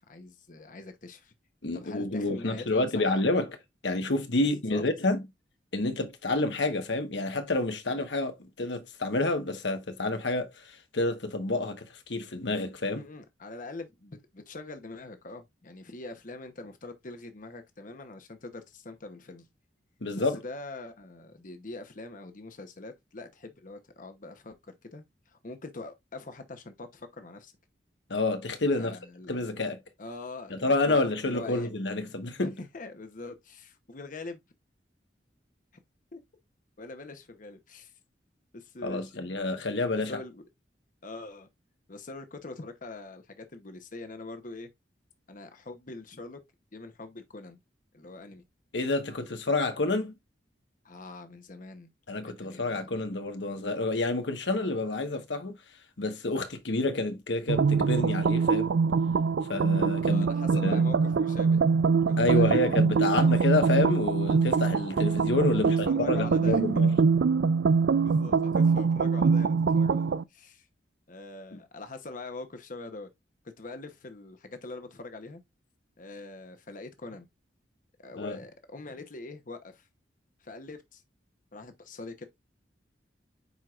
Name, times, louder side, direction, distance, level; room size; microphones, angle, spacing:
voice 1, 0.0-1.3 1.7-3.2 4.7-4.9 12.9-19.5 20.1-27.5 28.8-29.3 30.0-31.0 31.2-31.7 32.4-34.4 36.1-36.2 36.8-37.9 38.5-39.4 39.9-40.4 41.0-41.5 41.9-44.7 45.3-46.4 46.7-47.6 47.9-48.4 50.8-51.9 52.2-53.1 60.1-61.6 62.1-62.6 63.0-63.3 65.5-66.6 68.0-70.7 71.1-73.1 73.6-75.4 76.0-77.3 78.0-79.9 80.4-81.0 81.5-82.2, left 2 dB, 50° left, 0.9 m, -43 dB
voice 2, 1.6-3.5 3.8-5.2 5.7-13.0 20.0-20.4 28.1-29.0 29.3-29.8 30.5-32.5 38.8-40.2 48.7-50.2 52.1-55.6 56.0-58.7 59.5-60.3 60.6-60.8 62.0-66.9 78.2-78.4, left 2 dB, 80° left, 1.2 m, -29 dB
Dark Time Sequence, 57.5-70.2, right 5 dB, 75° right, 0.4 m, -24 dB
9.0 x 4.6 x 2.4 m
head